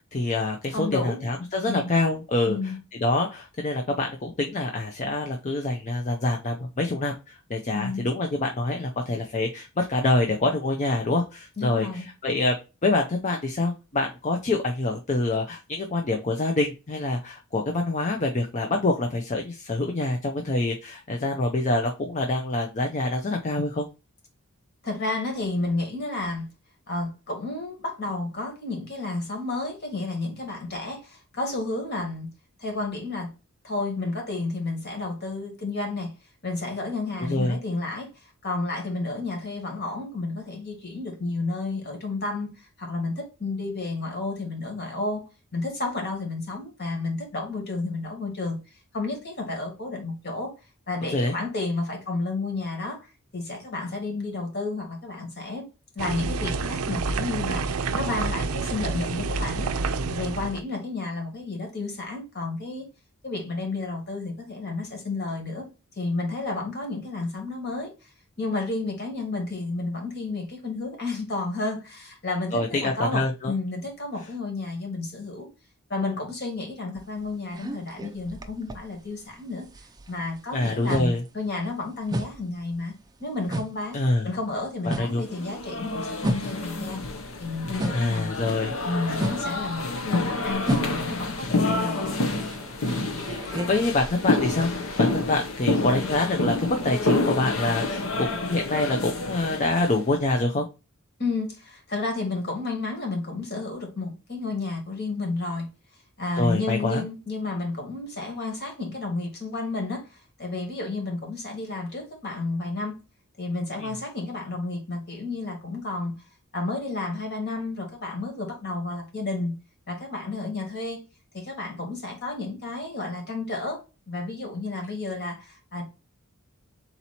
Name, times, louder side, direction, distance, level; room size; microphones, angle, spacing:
voice 1, 0.1-2.6 3.0-12.5 12.8-23.9 37.3-37.6 51.1-51.3 72.5-73.5 80.5-81.2 83.9-84.3 84.8-85.2 87.9-88.7 89.1-89.2 93.1-100.7 106.4-107.0 113.8-113.9, left 2 dB, 35° left, 0.5 m, -26 dB
voice 2, 0.7-1.2 1.7-1.9 2.4-2.8 7.7-8.1 11.6-12.1 24.8-26.4 26.9-32.3 32.6-33.3 33.6-36.1 36.4-45.3 45.5-48.6 48.9-50.5 50.9-55.6 55.9-59.7 60.1-62.8 63.2-65.6 65.9-67.9 68.4-75.5 75.9-79.6 80.1-82.9 83.2-84.0 84.2-87.0 87.4-88.3 88.8-92.1 101.2-105.7 106.2-112.9 113.4-116.1 116.5-119.5 119.9-121.0 121.3-123.8 124.1-125.8, left 3 dB, 50° left, 1.7 m, -31 dB
sound 1, 56.0-60.6, right 4 dB, 80° right, 0.5 m, -28 dB
sound 2, 77.0-79.4 79.6-88.3 88.6-95.2, right 1 dB, 20° right, 0.4 m, -33 dB
sound 3, 85.3-100.0, left 2 dB, 70° left, 0.8 m, -28 dB
4.0 x 2.9 x 4.1 m
head